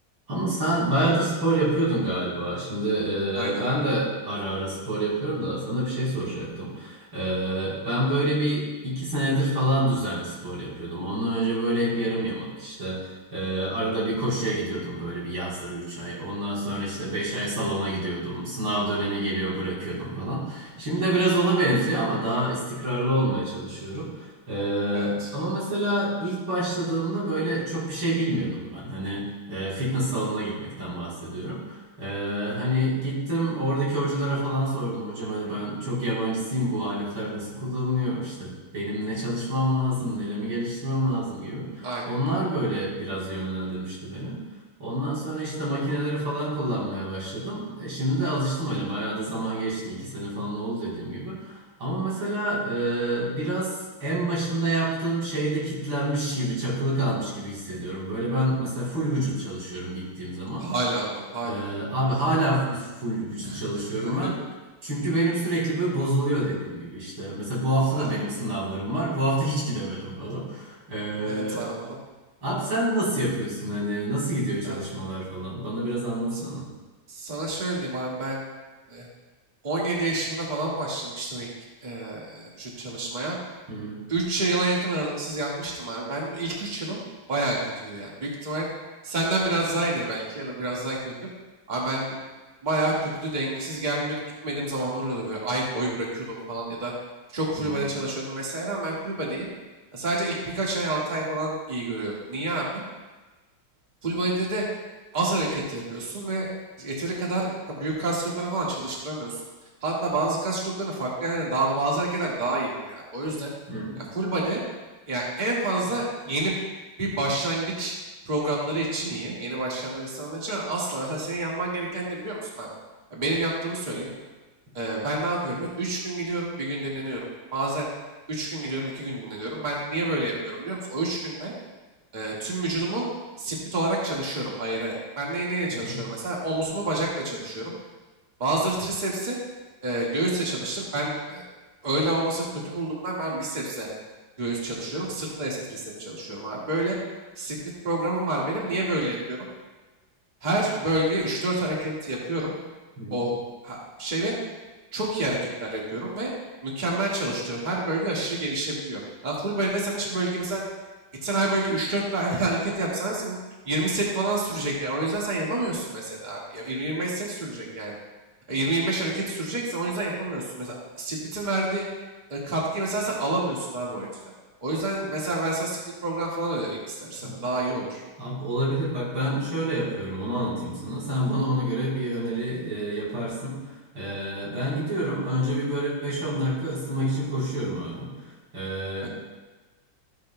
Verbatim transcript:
Ama sen bayağıdır spor yapıyordun galiba. Şimdi e, Aynen. ben de ara ara spor yapıyorum da sana bir şey soracaktım. E, ben böyle bir iki senedir falan düzenli spor yapıyordum. Ondan önce böyle hep yarım yamalak işte. E, arada bir koşuya gidiyordum böyle bir yazları üç ay. Ondan sonra işte beş ay salona gidiyordum. Sınav dönemi geliyor bırakıyordum falan. Şimdi de biraz ona benziyor ama daha istikrarlı olmaya çalışıyorum. E, Evet. ama mesela ilk başladığımda böyle çok bir şey bilmiyordum ben. Hani e, fitness salonuna gitmekten bahsediyorum. E, hani gittim oradaki hocalara falan sordum. Hocam hani ben çok yabancısıyım, bu aletler nasıl kullanılıyor? İşte benim ne çalışmam lazım, nelerimi geliştirmem lazım gibi. Aynen. Onlar böyle biraz yönlendirmişti beni. Ondan sonra işte makineleri falan kullanmaya başladım. E, şimdi de alıştım, hani bayağı da zaman geçti. iki sene falan oldu dediğim gibi. Ama mesela e, biraz en başında yaptığım şeyde kitlenmiş gibi, çakılı kalmış gibi hissediyorum. Böyle ben mesela full vücut çalışıyorum gittiğim zaman. Hala, Ee, hala. abi hala full vücut çalışıyorum ben. Çünkü benim sürekli böyle bozuluyor dediğim gibi işte. Mesela bu hafta da benim sınavlarım var. Bu hafta hiç gidemedim falan. Evet Ee, abi. abi sen nasıl yapıyorsun? Hani nasıl gidiyor çalışmalar falan? Bana biraz anlatsana. Sana şöyle diyeyim abi, ben e, on yedi yaşında falan başlamıştım ilk e, vücut çalışmaya. Hı hı. üç yıla yakın aralıksız yapmıştım abi. Ben ilk üç yılım bayağı kötüydü yani. Büyük ihtimal senden biraz daha iyiydi belki, ya da biraz daha kötü. Abi ben bayağı kötü, dengesiz gelmeyip gitmediğim zamanlar oluyordu, böyle ay boyu bırakıyordum falan ya da çok full body çalışıyordum vesaire, ama ben full body'yi sadece ilk birkaç ay, altı ay falan iyi görüyorum. Niye abi? Full body'de de az hareket yapıyorsun ve yeteri kadar büyük kas grupları falan çalıştıramıyorsun. Hatta bazı kas grupları farklı, yani daha bazı hareketler daha iyi yani. O yüzden Hı hı. ya full body yani en fazla yeni bir başlangıç programları için iyi. Yeni başlayan insanlar için asla. Mesela senin yapman gereken ne biliyor musun abi? Ya benim yaptığımı söyleyeyim. Ee, ben ne yapıyorum? Üç gün gidiyorum, bir gün dinleniyorum. Bazen üç gün gidiyorum, iki gün dinleniyorum. Ben niye böyle yapıyorum biliyor musun? O üç günde e, tüm vücudumu split olarak çalışıyorum ayrı. Ben neyle neyle çalışıyorum? Mesela omzumu bacakla çalışıyorum. Bazıları trisepsi e, göğüsle çalışır. Ben e, öyle olmasını kötü bulduğumdan ben bisepse göğüs çalışıyorum. Sırtla ise triceps çalışıyorum abi. Böyle split programım var benim. Niye böyle yapıyorum? Her bölge üç dört hareket yapıyorum. Hı hı. O ha, şeyi çok iyi hareketler yapıyorum ve mükemmel çalışıyorum. Her bölge aşırı gelişebiliyor. Yani full body mesela hiç bölge mesela gitsen her bölge üç dört tane hareket yapsan yirmi set falan sürecek yani. O yüzden sen yapamıyorsun mesela. Ya yirmi yirmi beş set sürecek yani. yirmi yirmi beş hareket sürecekse o yüzden yapamıyorsun. Mesela split'in verdiği e, katkıyı mesela sen alamıyorsun abi o yüzden. O yüzden mesela ben sana split program falan önereyim istersen. Daha iyi olur. Abi olabilir. Bak ben şöyle yapıyorum, onu anlatayım sana. Sen bana ona göre bir öneri e, yaparsın. E, ben gidiyorum. Önce bir böyle beş on dakika ısınmak için koşuyorum abi. E,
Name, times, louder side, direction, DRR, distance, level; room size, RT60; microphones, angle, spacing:
voice 1, 0.3-44.4 44.8-60.7 61.4-64.4 64.8-71.7 72.4-76.7 83.7-84.0 97.6-97.8 113.7-114.0 135.7-136.0 153.0-153.3 177.2-177.4 178.2-189.1, right 1 dB, 85° right, -7 dB, 4.4 m, -27 dB
voice 2, 24.9-25.3 40.0-40.1 41.8-42.0 60.6-61.7 63.4-64.3 68.0-68.2 71.2-72.0 74.6-74.8 76.3-76.4 77.1-78.5 78.9-79.1 79.6-81.5 81.8-83.4 84.1-87.0 87.3-88.7 89.0-91.1 91.7-92.1 92.6-96.9 97.3-99.5 99.9-102.8 104.0-104.6 105.1-106.5 106.8-109.4 109.8-113.5 114.0-114.6 115.1-116.6 117.0-118.0 118.2-122.7 123.1-124.1 124.7-127.2 127.5-127.9 128.3-131.5 132.1-133.0 133.4-137.7 138.4-139.4 139.8-141.4 141.8-143.9 144.4-147.0 147.4-147.6 147.8-149.4 150.4-152.5 153.1-153.3 153.6-154.3 154.9-156.3 156.6-160.6 161.2-163.4 163.6-167.9 168.5-171.8 172.3-174.1 174.6-178.0 189.0-189.1, right 2 dB, 25° right, -4 dB, 1.7 m, -28 dB
14.0 x 10.0 x 2.2 m, 1.2 s
omnidirectional pair, 2.1 m